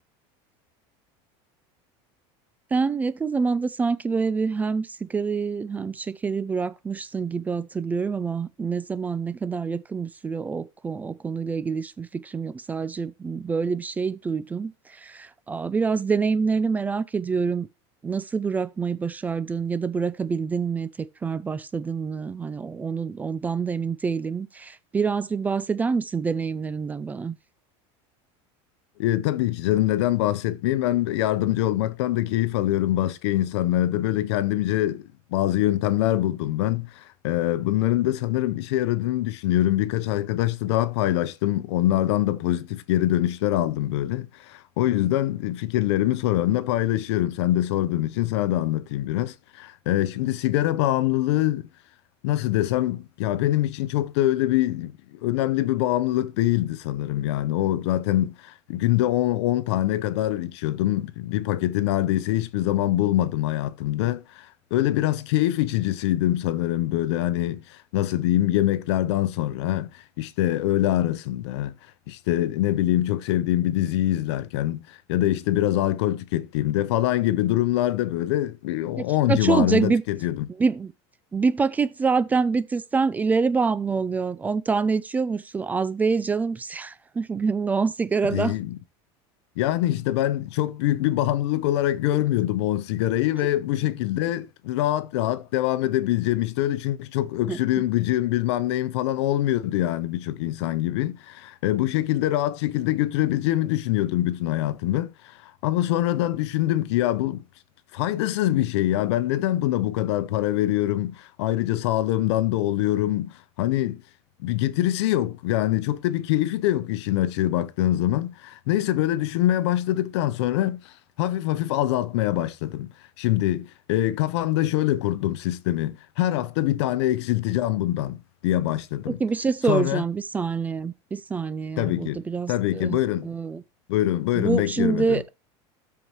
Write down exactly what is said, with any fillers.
Sen yakın zamanda sanki böyle bir hem sigarayı hem şekeri bırakmışsın gibi hatırlıyorum ama ne zaman ne kadar yakın bir süre o, ko- o konuyla ilgili hiçbir fikrim yok. Sadece böyle bir şey duydum. Aa, biraz deneyimlerini merak ediyorum. Nasıl bırakmayı başardın ya da bırakabildin mi? Tekrar başladın mı? Hani onun ondan da emin değilim. Biraz bir bahseder misin deneyimlerinden bana? E, tabii ki canım, neden bahsetmeyeyim? Ben yardımcı olmaktan da keyif alıyorum başka insanlara da. Böyle kendimce bazı yöntemler buldum ben. E, bunların da sanırım işe yaradığını düşünüyorum. Birkaç arkadaşla daha paylaştım. Onlardan da pozitif geri dönüşler aldım böyle. O yüzden fikirlerimi soranla paylaşıyorum. Sen de sorduğun için sana da anlatayım biraz. E, şimdi sigara bağımlılığı, nasıl desem ya, benim için çok da öyle bir önemli bir bağımlılık değildi sanırım yani. O zaten günde on on tane kadar içiyordum. Bir paketi neredeyse hiçbir zaman bulmadım hayatımda. Öyle biraz keyif içicisiydim sanırım, böyle hani nasıl diyeyim, yemeklerden sonra, işte öğle arasında, işte ne bileyim çok sevdiğim bir diziyi izlerken ya da işte biraz alkol tükettiğimde falan gibi durumlarda böyle bir Peki on kaç olacak? civarında Bir, tüketiyordum. bir, bir paket zaten bitirsen ileri bağımlı oluyorsun. On tane içiyormuşsun. Az değil canım. Günde on sigarada. E, Yani işte ben çok büyük bir bağımlılık olarak görmüyordum o sigarayı ve bu şekilde rahat rahat devam edebileceğim, işte öyle, çünkü çok öksürüğüm, gıcığım, bilmem neyim falan olmuyordu yani, birçok insan gibi. E, bu şekilde rahat şekilde götürebileceğimi düşünüyordum bütün hayatımı. Ama sonradan düşündüm ki ya bu faydasız bir şey ya, ben neden buna bu kadar para veriyorum? Ayrıca sağlığımdan da oluyorum. Hani bir getirisi yok yani, çok da bir keyfi de yok işin açığı baktığın zaman. Neyse, böyle düşünmeye başladıktan sonra hafif hafif azaltmaya başladım. Şimdi e, kafamda şöyle kurdum sistemi. Her hafta bir tane eksilteceğim bundan diye başladım. Peki bir şey Sonra soracağım. Bir saniye. Bir saniye ya. tabii ki, Burada biraz tabii ki, e, buyurun, e, buyurun, buyurun, bu bekliyorum şimdi efendim.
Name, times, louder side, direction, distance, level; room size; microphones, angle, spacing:
voice 1, 2.7-17.7 18.0-27.4 79.0-80.0 80.6-80.9 81.3-88.5 97.5-97.6 129.1-133.6 134.4-135.2, right 5 dB, 10° right, 0.3 m, -26 dB
voice 2, 29.0-51.6 52.2-71.7 72.1-80.5 88.2-88.8 89.6-107.4 107.9-114.0 114.4-122.9 123.2-129.2 129.7-130.0 131.8-132.2 132.5-133.3 133.9-135.2, left 14 dB, 80° left, 0.8 m, -24 dB
13.0 x 4.7 x 3.1 m
cardioid pair, 165°, 14 cm